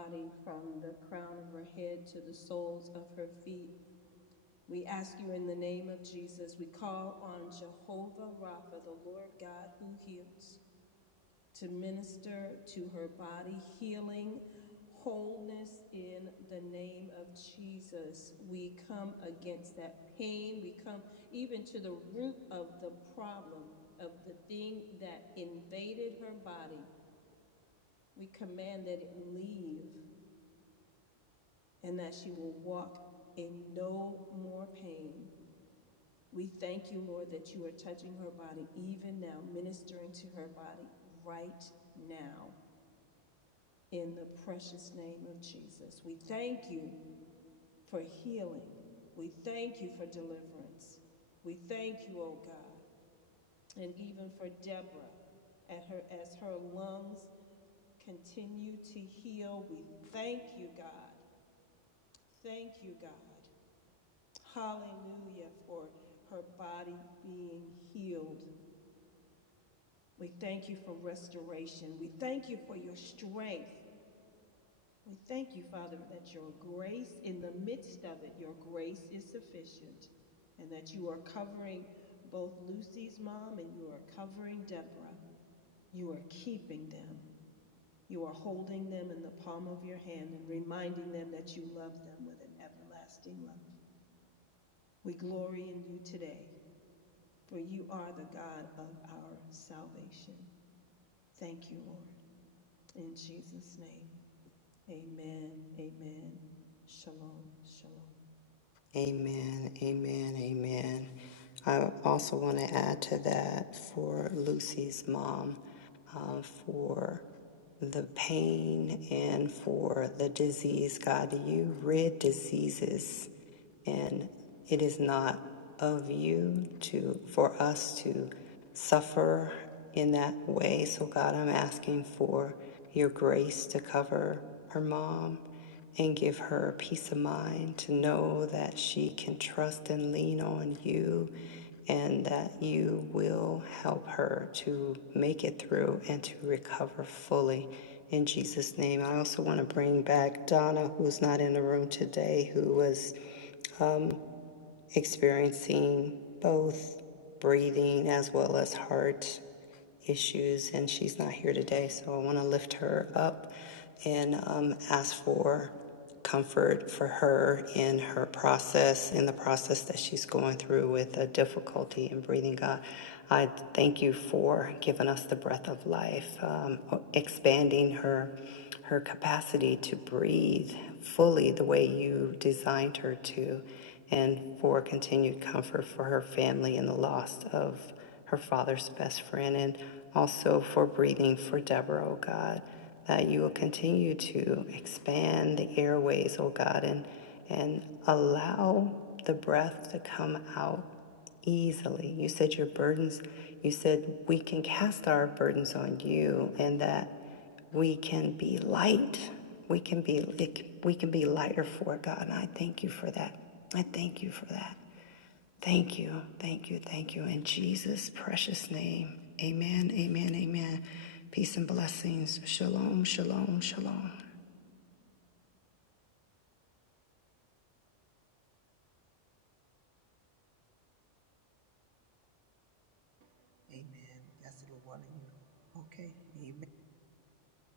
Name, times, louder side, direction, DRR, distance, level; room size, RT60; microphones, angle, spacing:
voice 1, 0.0-3.7 4.7-10.6 11.5-23.7 24.0-26.9 28.2-29.9 31.8-32.9 33.4-35.3 36.3-42.5 43.9-46.9 47.9-48.8 49.2-51.0 51.4-52.8 53.8-55.2 55.7-57.2 58.0-61.1 62.4-63.4 64.4-65.9 66.2-68.5 70.2-73.6 75.0-80.0 80.6-85.2 85.9-87.2 88.1-93.7 95.0-96.5 97.5-100.5 101.4-102.1 102.9-104.1 104.9-106.4 106.9-108.2, left 4 dB, 80° left, 6 dB, 1.7 m, -45 dB
voice 2, 108.9-115.6 116.1-117.2 117.8-123.3 123.9-124.3 124.7-125.4 125.8-128.3 128.8-129.7 129.9-132.5 132.9-134.4 134.7-135.4 136.0-154.2 154.9-156.1 156.4-156.9 157.4-159.4 160.0-165.7 166.2-192.6 193.1-198.9 199.3-200.8 201.4-207.1 207.7-209.4 209.7-213.3 213.7-214.7 215.6-224.2, left 7 dB, 45° left, 13 dB, 0.7 m, -31 dB
voice 3, 233.7-235.3 235.7-236.6, right 7 dB, 75° right, 10 dB, 1.3 m, -51 dB
27.5 x 26.0 x 7.8 m, 2.7 s
omnidirectional pair, 1.3 m